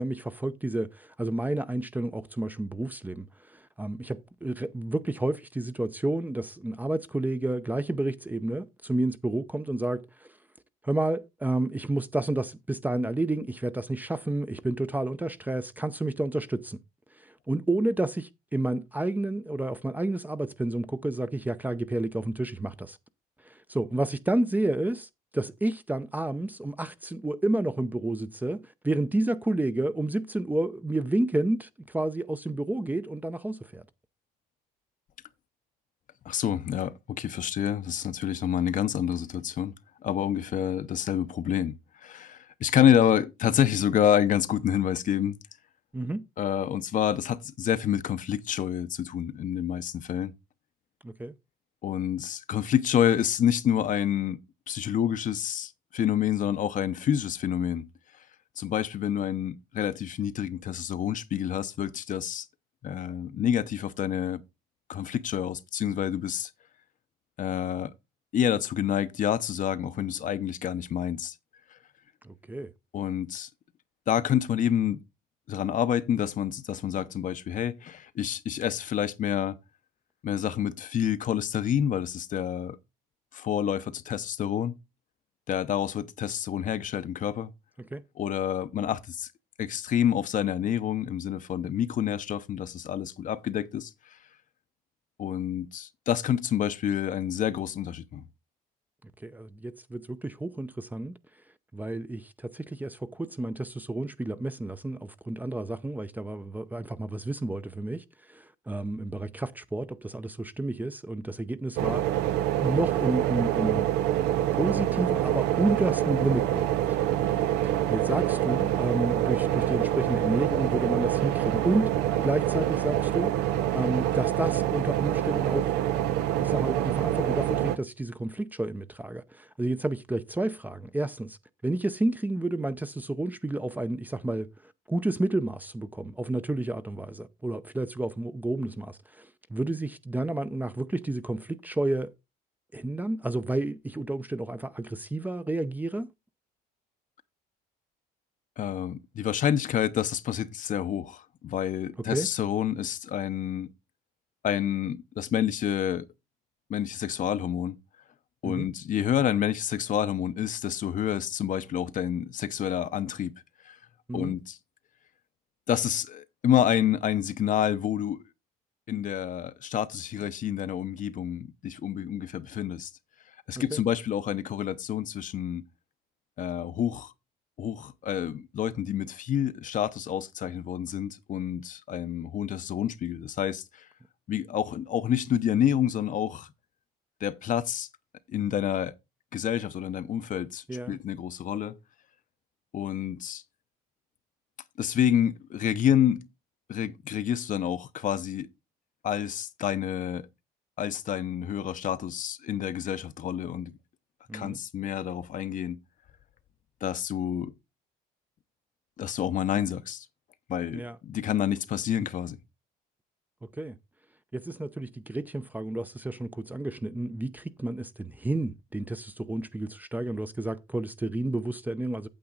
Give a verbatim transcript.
Ne, mich verfolgt diese also meine Einstellung auch zum Beispiel im Berufsleben. Ähm, ich habe re wirklich häufig die Situation, dass ein Arbeitskollege, gleiche Berichtsebene, zu mir ins Büro kommt und sagt: „Hör mal, ähm, ich muss das und das bis dahin erledigen. Ich werde das nicht schaffen. Ich bin total unter Stress. Kannst du mich da unterstützen?“ Und ohne dass ich in meinen eigenen oder auf mein eigenes Arbeitspensum gucke, sage ich: „Ja klar, gib her, leg auf den Tisch, ich mache das.“ So, und was ich dann sehe, ist, dass ich dann abends um achtzehn Uhr immer noch im Büro sitze, während dieser Kollege um siebzehn Uhr mir winkend quasi aus dem Büro geht und dann nach Hause fährt. Ach so, ja, okay, verstehe. Das ist natürlich noch mal 'ne ganz andere Situation, aber ungefähr dasselbe Problem. Ich kann dir aber tatsächlich sogar einen ganz guten Hinweis geben. Mhm, Äh, und zwar, das hat sehr viel mit Konfliktscheue zu tun in den meisten Fällen. okay. Und Konfliktscheue ist nicht nur ein psychologisches Phänomen, sondern auch ein physisches Phänomen. Zum Beispiel, wenn du einen relativ niedrigen Testosteronspiegel hast, wirkt sich das, äh, negativ auf deine Konfliktscheu aus, beziehungsweise du bist, äh, eher dazu geneigt, ja zu sagen, auch wenn du es eigentlich gar nicht meinst. Okay. Und da könnte man eben daran arbeiten, dass man dass man sagt zum Beispiel: „Hey, ich ich esse vielleicht mehr mehr Sachen mit viel Cholesterin“, weil das ist der Vorläufer zu Testosteron. Der daraus wird Testosteron hergestellt im Körper. Okay. Oder man achtet extrem auf seine Ernährung im Sinne von den Mikronährstoffen, dass das alles gut abgedeckt ist. Und das könnte zum Beispiel einen sehr großen Unterschied machen. Okay, also jetzt wird es wirklich hochinteressant, weil ich tatsächlich erst vor Kurzem meinen Testosteronspiegel habe messen lassen, aufgrund anderer Sachen, weil ich da wa wa einfach mal was wissen wollte für mich, ähm, im Bereich Kraftsport, ob das alles so stimmig ist. Und das Ergebnis war noch im im im positiven, aber untersten Limit. Jetzt sagst du, ähm, durch durch die entsprechende Ernährung würde man das hinkriegen. Und gleichzeitig sagst du, ähm, dass das unter Umständen auch, ich sage mal, die Verantwortung dafür trägt, dass ich diese Konfliktscheu in mir trage. Also jetzt habe ich gleich zwei Fragen. Erstens, wenn ich es hinkriegen würde, meinen Testosteronspiegel auf ein, ich sage mal, gutes Mittelmaß zu bekommen, auf natürliche Art und Weise oder vielleicht sogar auf ein gehobenes Maß, würde sich deiner Meinung nach wirklich diese Konfliktscheue ändern? Also, weil ich unter Umständen auch einfach aggressiver reagiere? Ähm, die Wahrscheinlichkeit, dass das passiert, ist sehr hoch, weil Okay, Testosteron ist ein ein das männliche männliche Sexualhormon. mhm, Und je höher dein männliches Sexualhormon ist, desto höher ist zum Beispiel auch dein sexueller Antrieb. mhm, Und das ist immer ein ein Signal, wo du in der Statushierarchie in deiner Umgebung dich unbe ungefähr befindest. Es gibt okay, zum Beispiel auch eine Korrelation zwischen, äh, hoch hoch äh, Leuten, die mit viel Status ausgezeichnet worden sind und einem hohen Testosteronspiegel. Das heißt, wie auch auch nicht nur die Ernährung, sondern auch der Platz in deiner Gesellschaft oder in deinem Umfeld ja, spielt eine große Rolle. Und deswegen reagieren re reagierst du dann auch quasi als deine als dein höherer Status in der Gesellschaft Rolle und mhm. kannst mehr darauf eingehen, dass du dass du auch mal nein sagst, weil Ja, dir kann da nichts passieren quasi. okay. Jetzt ist natürlich die Gretchenfrage, und du hast es ja schon kurz angeschnitten. Wie kriegt man es denn hin, den Testosteronspiegel zu steigern? Du hast gesagt, cholesterinbewusste Ernährung, also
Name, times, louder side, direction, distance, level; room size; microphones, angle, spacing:
voice 1, 0.0-10.3 10.8-16.8 17.2-23.0 23.4-33.8 45.9-46.2 51.0-51.3 72.2-72.7 87.9-88.0 99.2-101.1 101.7-112.0 112.6-113.9 114.5-117.3 117.9-121.9 122.2-123.4 123.7-125.9 126.4-131.4 131.6-134.5 134.9-142.1 142.7-146.1 152.1-152.3 158.4-158.7 164.1-164.3 173.7-173.8 190.7-191.0 204.3-204.6 210.7-211.0 213.6-213.7 214.3-222.1, right 2 dB, 10° right, 0.6 m, -30 dB
voice 2, 36.2-39.7 40.0-45.4 46.4-50.3 51.8-54.4 54.7-57.9 58.6-62.5 62.8-64.4 64.9-66.5 67.4-67.9 68.3-71.3 71.7-71.8 72.9-73.5 74.1-75.0 75.5-79.6 80.2-82.8 83.3-84.8 85.5-87.5 88.2-89.3 89.6-93.9 95.2-98.2 148.6-153.7 154.4-156.1 156.7-157.8 158.4-163.3 163.6-163.8 164.1-164.6 165.7-168.2 168.9-172.9 173.5-175.6 176.4-177.1 177.6-183.9 184.3-186.5 187.2-187.9 188.3-188.9 189.3-191.8 192.7-193.4 194.8-196.3 196.7-198.5 199.0-200.3 200.8-203.7 204.3-205.8 206.8-207.5 209.0-210.1 210.5-212.4, left 10 dB, 50° left, 0.8 m, -28 dB
sound 1, 111.8-127.8, right 12 dB, 90° right, 0.8 m, -26 dB
8.8 x 7.6 x 3.9 m
cardioid pair, 110°, 17 cm